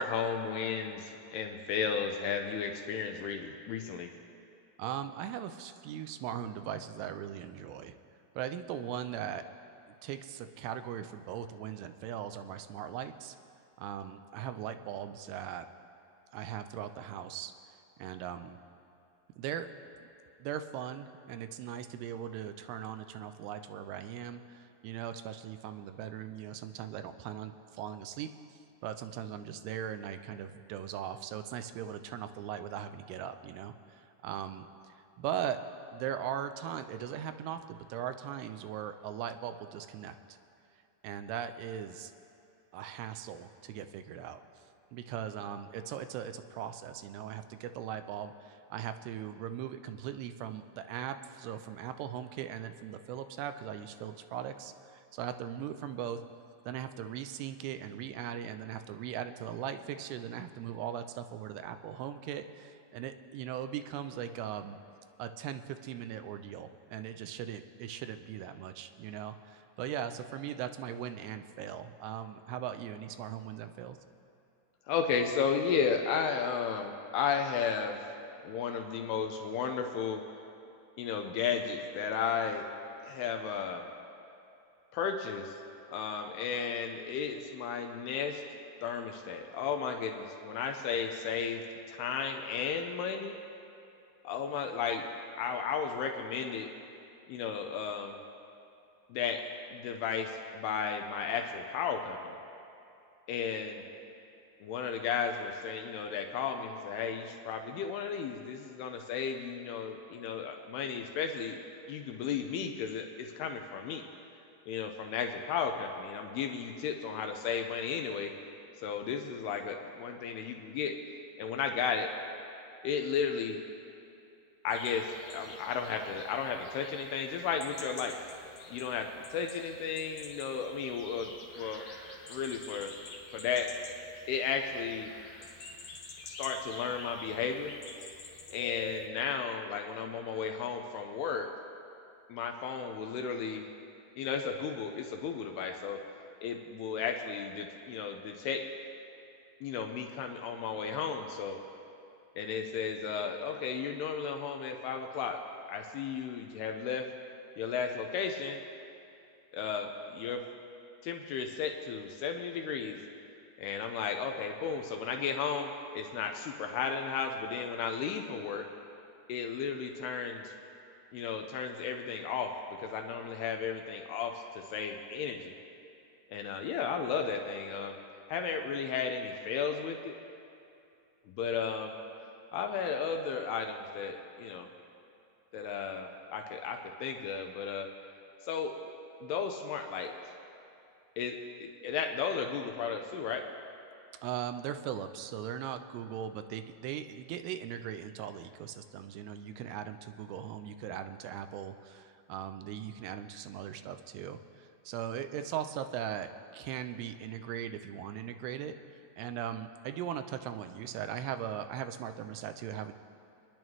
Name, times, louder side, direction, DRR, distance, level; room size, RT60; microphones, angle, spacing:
voice 1, 0.0-4.1 74.9-78.0 78.4-80.2 81.0-82.7 83.0-83.9 84.9-85.6 85.9-88.4 88.8-93.4 94.2-95.1 95.3-96.7 97.3-98.2 99.1-99.4 99.7-102.4 103.3-103.8 104.6-111.6 111.9-114.0 114.7-118.3 118.8-120.9 121.4-122.1 122.8-123.6 124.6-128.1 128.7-131.9 132.3-132.9 133.3-133.7 134.3-135.1 136.2-137.7 138.5-141.5 142.3-143.7 144.2-146.0 146.4-148.6 149.6-151.6 152.4-155.4 155.7-157.1 157.6-158.6 159.5-160.4 161.0-163.0 163.6-168.7 169.3-170.5 171.1-172.5 172.8-175.5 176.3-178.0 178.3-180.1 181.3-182.0 182.5-184.7 185.5-187.9 188.4-188.7 189.2-190.1 191.2-191.3 191.6-193.4, left 6 dB, 85° left, 4 dB, 2.6 m, -34 dB
voice 2, 4.8-7.9 8.4-9.4 9.9-13.4 13.8-15.7 16.3-17.5 18.0-18.6 19.4-19.7 20.0-20.1 20.4-28.3 28.8-35.6 35.9-40.4 41.0-42.1 42.7-44.4 44.9-56.2 56.7-64.8 65.2-74.0 194.2-208.8 209.2-212.9, right 10 dB, 90° right, 9 dB, 2.7 m, -39 dB
sound 1, 124.7-139.1, left 4 dB, 60° left, 2.2 m, -47 dB
25.5 x 10.5 x 3.1 m, 2.6 s
omnidirectional pair, 4.7 m